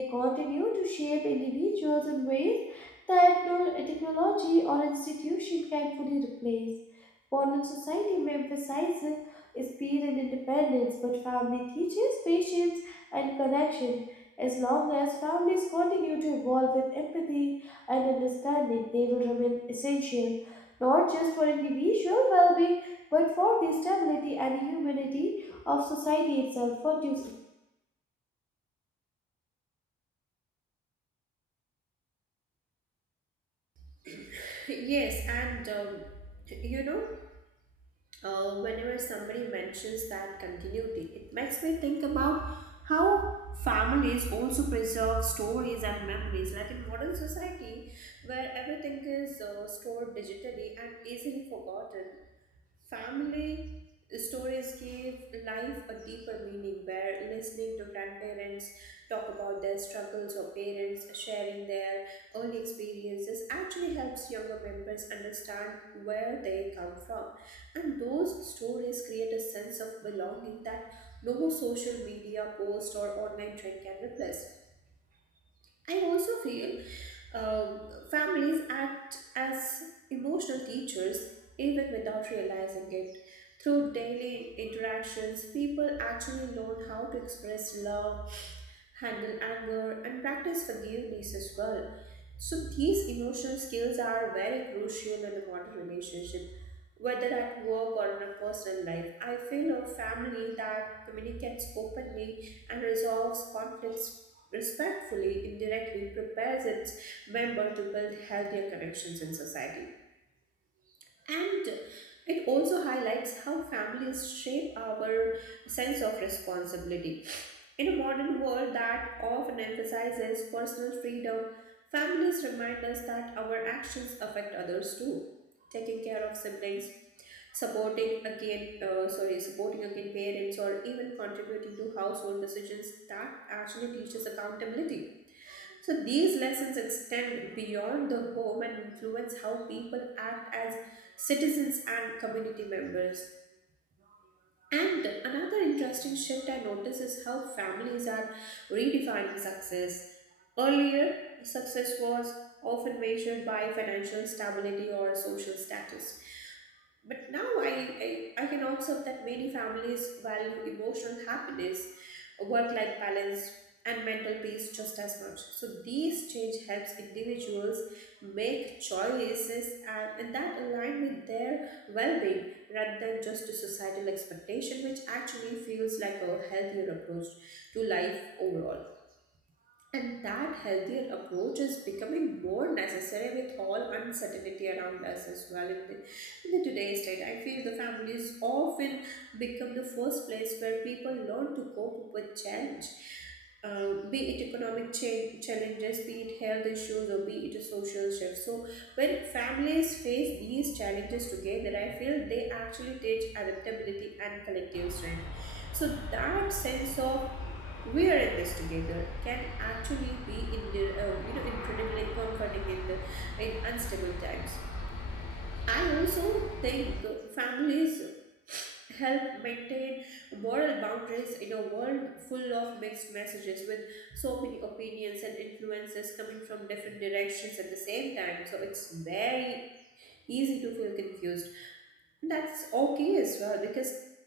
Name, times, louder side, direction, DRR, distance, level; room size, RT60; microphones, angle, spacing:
voice 1, 0.0-6.7 7.3-9.2 9.5-14.0 14.4-22.8 23.1-27.3, equal, 10° left, -2 dB, 0.5 m, -28 dB
voice 2, 34.0-36.0 36.5-37.1 38.2-52.2 52.9-53.7 54.1-74.4 75.9-81.2 81.6-96.4 97.0-104.1 104.5-109.9 111.3-117.5 117.8-121.6 121.9-125.3 125.7-126.9 127.2-135.0 135.3-143.3 144.6-150.0 150.6-152.3 152.6-156.6 157.0-163.5 163.8-178.8 179.9-193.4 193.6-207.5 207.8-215.0 215.7-218.1 218.5-229.6 230.0-231.8 232.2-233.9, right 4 dB, 45° right, 4 dB, 0.4 m, -34 dB
Aircraft, 204.7-217.0, left 2 dB, 85° left, 0.4 m, -39 dB
3.3 x 2.0 x 2.6 m, 0.95 s
cardioid pair, 90°, 20 cm